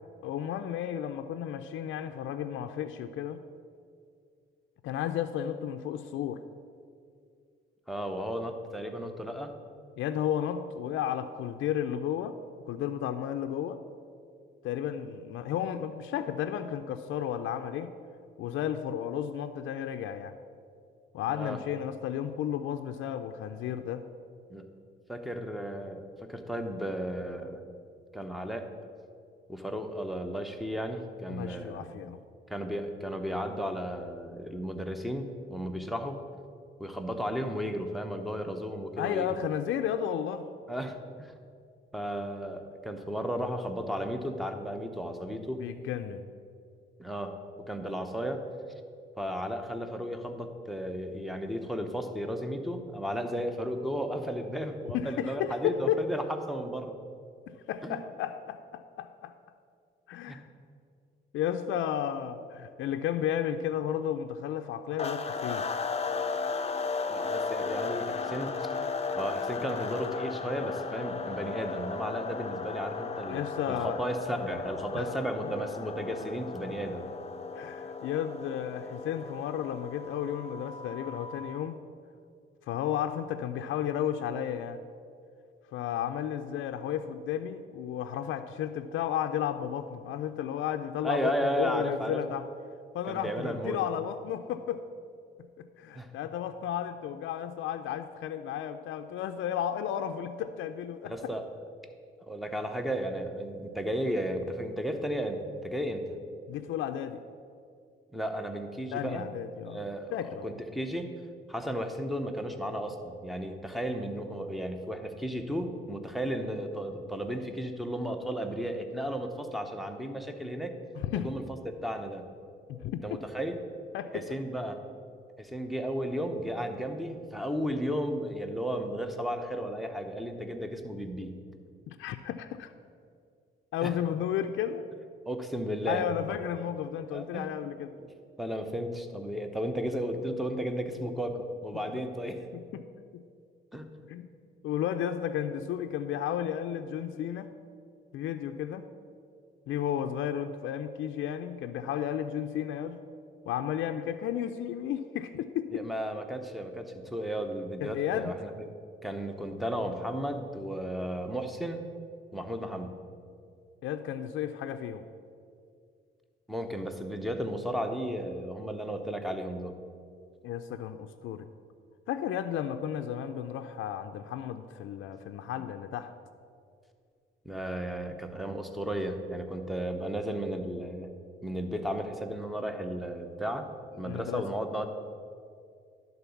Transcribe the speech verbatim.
ومهم ايه، لما كنا ماشيين يعني فالراجل ما وافقش وكده، كان عايز يا اسطى ينط من فوق السور. اه وهو نط تقريبا وانتوا لا. ياد هو نط وقع على الكولدير اللي جوه، الكولدير بتاع المايه اللي جوه تقريبا، ما هو مش فاكر، تقريبا كان كسره ولا عمل ايه، وزي الفرقعلوز نط تاني رجع يعني. وقعدنا اه مشينا يا اسطى، اليوم كله باظ بسبب الخنزير ده. فاكر فاكر طيب آه، كان علاء وفاروق الله الله يشفيه يعني، الله كان يشفيه ويعافيه. كانوا بي... كانوا بيعدوا على المدرسين وهم بيشرحوا ويخبطوا عليهم ويجروا، فاهم اللي هو يرازوهم وكده ايوه ويجروا. خنازير ياض والله. فكان في مرة راحوا خبطوا على ميتو، انت عارف بقى ميتو عصبيته. بيتجنن. اه وكان بالعصاية. فعلاء خلى فاروق يخبط آه، يعني دي يدخل الفصل يرازي ميتو، قام علاء زي فاروق جوه وقفل الباب وقفل الباب الحديد وفضل حبسه من بره. يا اسطى اللي كان بيعمل كده برضه متخلف عقليا ولا خفيف. لا بس يعني حسين، اه حسين كان هزاره تقيل شويه بس فاهم بني ادم، انما علاء ده بالنسبه لي عارف انت يا ال- اسطى الخطايا السبع الخطايا السبع متمس متجسدين في بني ادم. ياض حسين في مره لما جيت اول يوم المدرسه تقريبا او تاني يوم، فهو عارف انت كان بيحاول يروش عليا يعني، فعمل لي ازاي، راح واقف قدامي وراح رافع التيشيرت بتاعه وقعد يلعب ببطنه، عارف انت اللي هو قاعد يطلع ايوه ايوه بطنه ايوه فوق عارف وينزلها عارف تحت. فانا كان رحت بيعملها مديله على الموجي. بطنه. ساعتها بطنه قعدت توجعه يا اسطى، وقعد عايز يتخانق معايا وبتاع، قلت له يا اسطى ايه الع- إيه القرف اللي انت بتعمله يا ده؟ اسطى اقول لك على حاجه يعني، انت جاي انت في- انت جاي في تانية، انت جاي امتى؟ جيت في اولى اعدادي. لا انا من كيجي تانية بقى. اعدادي اه مش آه فاكر. كنت في كيجي. حسن وحسين دول ما كانوش معانا اصلا يعني، تخيل من يعني واحنا في كيجي اتنين، متخيل ان الطالبين في كيجي اتنين اللي هم اطفال ابرياء اتنقلوا من الفصل عشان عاملين مشاكل هناك وجم الفصل بتاعنا ده. انت متخيل؟ حسين بقى، حسين جه اول يوم جه قاعد جنبي في اول يوم يعني اللي هو من غير صباح الخير ولا اي حاجه، قال لي انت جدك اسمه بيبي. اول ما بنور كده. اقسم ايوه انا بالله. فاكر الموقف ده، انت قلت لي عليه قبل كده. فانا ما فهمتش، طب ايه، طب انت جسمك، قلت له طب انت جدك اسمه كاكا وبعدين طيب. والواد يا اسطى كان دسوقي، كان بيحاول يقلد جون سينا في فيديو كده ليه وهو صغير، وانتوا في ايام كيجي يعني، كان بيحاول يقلد جون سينا يا اسطى، وعمال يعمل كده كان يو سي مي. يا ما ما كانش ما كانش بتسوق يا الفيديوهات اياد. احنا في- كان كنت انا ومحمد ومحسن ومحمود محمد. اياد كان دسوقي في حاجه فيهم. ممكن، بس الفيديوهات المصارعه دي هم اللي انا قلت لك عليهم دول. يا اسطى كان اسطوري. فاكر ياد لما كنا زمان بنروح عند محمد في ال- في المحل اللي تحت. ده يعني كانت ايام اسطوريه يعني، كنت ببقى نازل من ال... من البيت عامل حسابي ان انا رايح البتاع المدرسه، المدرسه. ونقعد نقعد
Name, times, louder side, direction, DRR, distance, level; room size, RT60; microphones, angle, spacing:
voice 1, 0.2-3.4 4.8-6.4 10.0-12.4 12.7-13.8 14.6-18.0 18.4-20.4 21.1-24.0 31.3-32.2 39.0-40.5 45.3-46.2 54.9-56.1 57.5-59.3 60.1-60.5 61.3-65.7 73.3-74.0 74.9-75.1 77.6-81.8 82.7-84.8 85.7-91.3 91.6-92.5 92.9-94.8 95.6-101.1 106.5-107.2 108.9-109.8 110.1-110.5 121.0-121.4 122.7-123.2 123.9-124.3 131.9-132.7 133.7-134.9 135.9-137.9 142.5-142.9 143.1-143.3 144.1-144.3 144.6-147.5 148.1-148.9 149.7-153.0 153.5-155.9 157.8-158.4 163.8-165.1 170.4-171.5 172.1-176.1 184.0-184.4, left 10 dB, 75° left, 7 dB, 0.4 m, -33 dB
voice 2, 7.9-9.5 21.3-21.6 24.5-24.6 25.1-27.6 28.1-28.7 29.5-31.8 32.5-36.2 36.8-39.3 40.7-41.3 41.9-45.6 47.0-47.3 47.7-48.4 49.2-56.9 57.8-58.1 60.3-60.4 67.1-68.7 69.2-73.4 73.7-77.1 91.0-92.2 93.1-93.8 95.9-96.1 101.0-101.5 102.2-106.0 108.1-109.2 109.7-111.1 111.5-120.7 121.1-121.4 121.8-122.3 123.0-123.6 124.1-124.8 125.4-131.4 133.8-133.9 135.3-136.4 137.1-137.5 138.0-138.1 138.4-142.4 143.7-143.9 155.7-158.7 159.0-161.8 162.3-162.9 166.5-169.7 177.4-181.1 181.4-183.7 184.0-184.9, equal, ahead, 6 dB, 0.8 m, -34 dB
sound 1, 65.0-81.7, left 4 dB, 30° left, 0.6 m, -35 dB
11.0 x 3.9 x 7.0 m, 2.3 s
cardioid pair, 90°, 20 cm